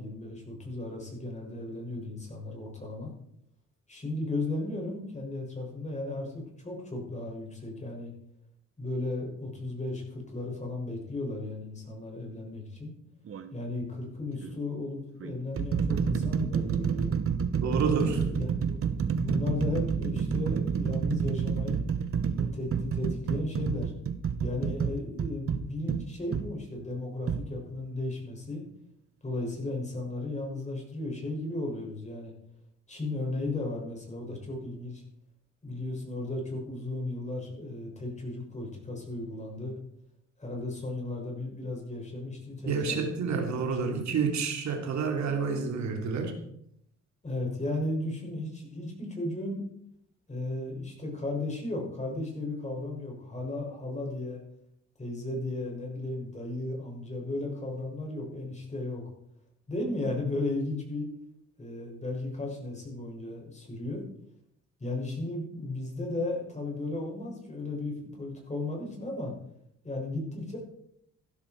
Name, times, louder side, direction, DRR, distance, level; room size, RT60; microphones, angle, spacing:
voice 1, 0.0-3.1 3.9-8.1 8.8-12.9 13.5-17.1 18.0-21.8 22.4-23.9 24.4-28.6 29.2-32.3 32.9-35.0 35.6-39.8 40.4-44.0 47.2-49.6 50.3-54.4 55.0-59.0 59.7-61.1 61.6-64.0 64.8-69.3 69.8-70.6, left 2 dB, 25° left, -1 dB, 6.5 m, -35 dB
sound 1, 13.3-13.5 14.4-14.5 15.2-26.5 27.3-27.4, right 7 dB, 45° right, 1.2 m, -29 dB
voice 2, 17.6-18.2 42.6-46.3, right 5 dB, 65° right, 3 dB, 2.9 m, -29 dB
16.0 x 11.5 x 4.6 m, 0.73 s
cardioid pair, 90°, 30 cm